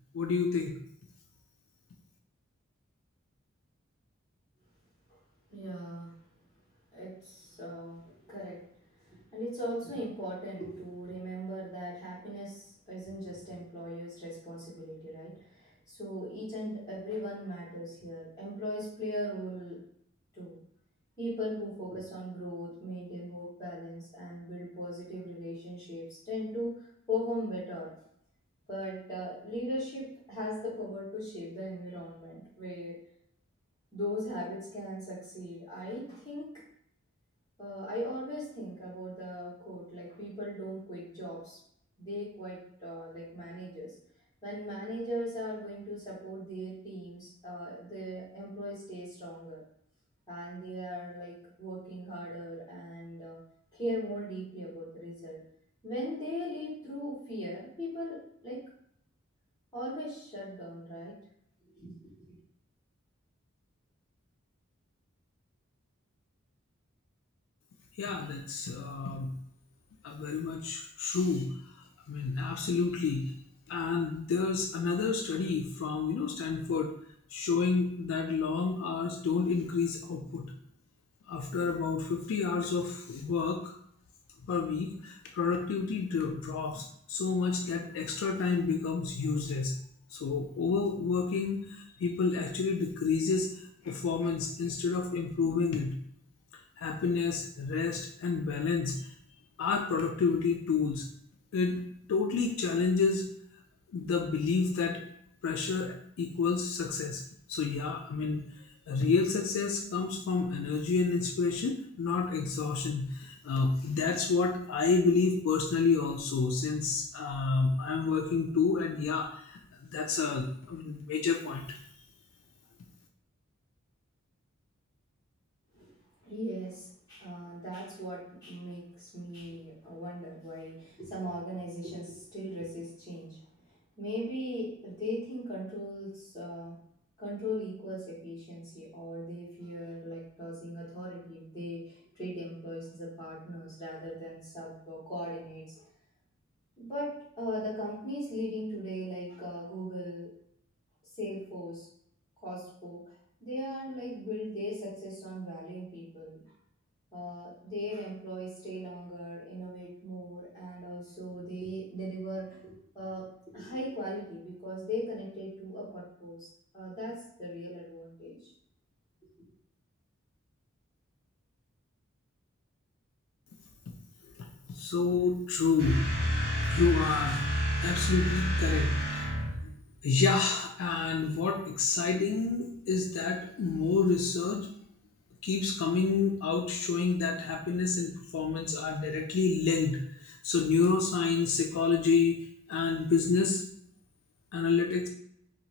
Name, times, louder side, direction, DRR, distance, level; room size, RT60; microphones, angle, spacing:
voice 1, 0.1-0.8 68.0-69.3 70.0-71.5 72.1-73.3 73.7-76.9 77.3-80.5 81.3-83.7 84.5-89.7 90.1-91.7 92.0-93.5 93.8-96.0 96.8-99.0 99.6-101.0 101.5-101.8 102.1-103.3 103.9-105.0 105.4-107.2 107.5-108.4 108.9-121.8 174.4-174.5 174.7-176.0 176.6-177.4 177.8-179.3 180.0-184.7 185.4-192.4 192.7-193.6 194.5-195.1, left 5 dB, 70° left, 3 dB, 0.3 m, -29 dB
voice 2, 5.5-6.1 6.9-8.6 9.0-19.8 20.3-20.6 21.2-27.9 28.7-33.0 33.9-36.5 37.6-41.6 42.0-43.9 44.4-49.6 50.3-53.4 53.7-55.4 55.8-58.2 58.4-58.6 59.7-61.1 61.7-61.9 62.2-62.3 125.7-125.9 126.2-133.4 134.0-136.8 137.2-145.9 146.8-147.1 147.4-150.3 151.2-151.9 152.4-153.1 153.4-156.4 157.1-163.2 163.5-166.5 166.7-168.4, equal, 15° left, -8 dB, 1.3 m, -39 dB
Capital Class Signature Detected (No Reverb), 175.8-179.7, equal, 50° right, 1.1 m, -29 dB
2.8 x 2.3 x 2.8 m, 0.68 s
head